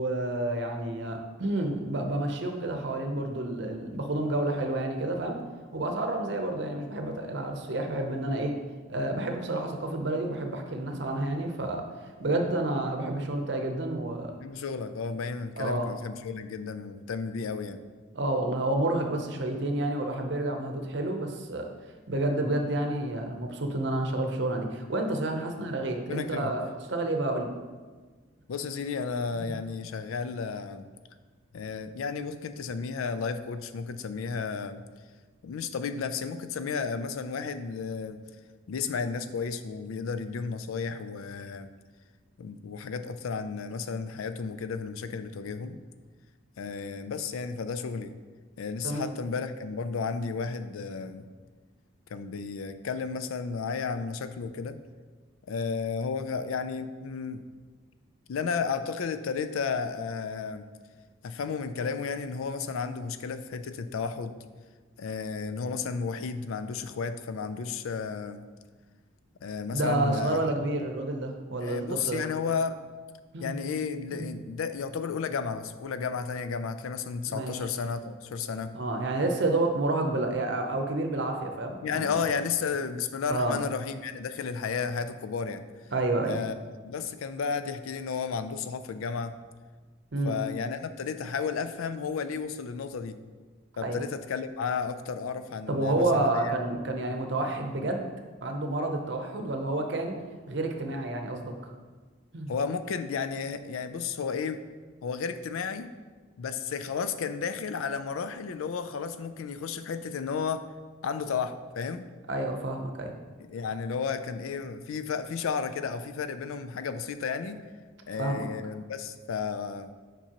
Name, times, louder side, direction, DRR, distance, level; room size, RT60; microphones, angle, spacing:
voice 1, 0.0-5.4 5.7-8.6 8.9-11.8 12.2-14.4 15.6-15.9 18.1-21.7 22.1-27.5 29.4-29.5 48.8-49.1 69.7-72.2 73.3-73.5 74.1-74.2 77.3-77.6 78.7-82.2 83.3-83.6 85.9-86.4 90.1-90.4 93.8-94.0 95.7-98.1 98.4-100.2 100.5-101.5 102.3-102.5 112.3-113.2 118.2-118.5, right 2 dB, 55° right, 3 dB, 0.7 m, -29 dB
voice 2, 14.4-17.8 26.1-26.5 28.5-30.9 31.5-34.8 35.4-38.2 38.7-41.7 42.4-45.8 46.6-48.1 48.6-51.3 52.1-54.8 55.5-57.4 58.3-60.7 61.2-64.3 65.0-68.4 69.4-70.4 71.6-72.8 73.4-78.7 81.1-81.2 81.8-85.6 86.3-86.5 86.8-89.3 90.2-93.2 93.8-96.5 97.1-97.2 102.5-104.6 105.0-105.9 106.4-110.6 111.0-112.1 113.5-117.6 118.1-119.9, left 5 dB, 85° left, 11 dB, 0.4 m, -33 dB
7.3 x 5.3 x 2.9 m, 1.4 s
head